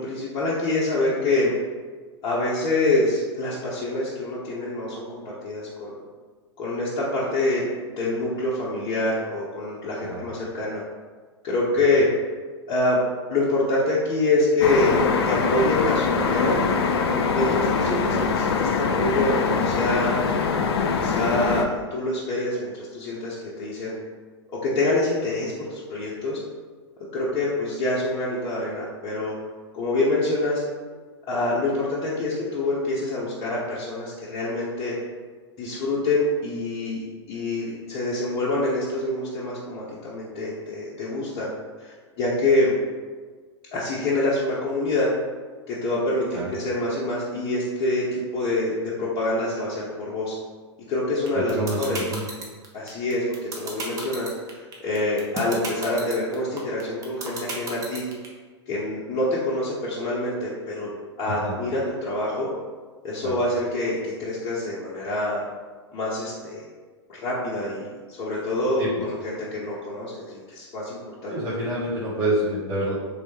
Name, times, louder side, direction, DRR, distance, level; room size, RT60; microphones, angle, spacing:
voice 1, 0.0-1.5 2.2-6.0 6.6-10.8 11.4-12.1 12.7-13.0 13.3-16.6 17.3-20.1 20.6-24.0 24.5-26.4 27.1-29.4 29.7-30.6 31.3-35.0 35.6-41.5 41.8-42.7 43.7-45.1 45.7-50.4 50.9-52.0 52.7-58.0 58.7-60.9 61.2-62.5 63.0-65.4 65.9-66.6 67.1-71.3, left 2 dB, 35° left, -7 dB, 0.8 m, -26 dB
voice 2, 10.0-10.3 46.3-46.5 51.5-52.2 61.3-61.6 63.2-63.4 68.8-68.9 71.3-72.9, right 1 dB, 50° right, -10 dB, 1.2 m, -27 dB
sound 1, 14.6-21.7, left 5 dB, 60° left, 0.4 m, -23 dB
sound 2, 51.3-58.3, right 3 dB, 25° right, 0.7 m, -32 dB
3.4 x 3.2 x 3.2 m, 1.5 s
figure-of-eight pair, 100°, 15 cm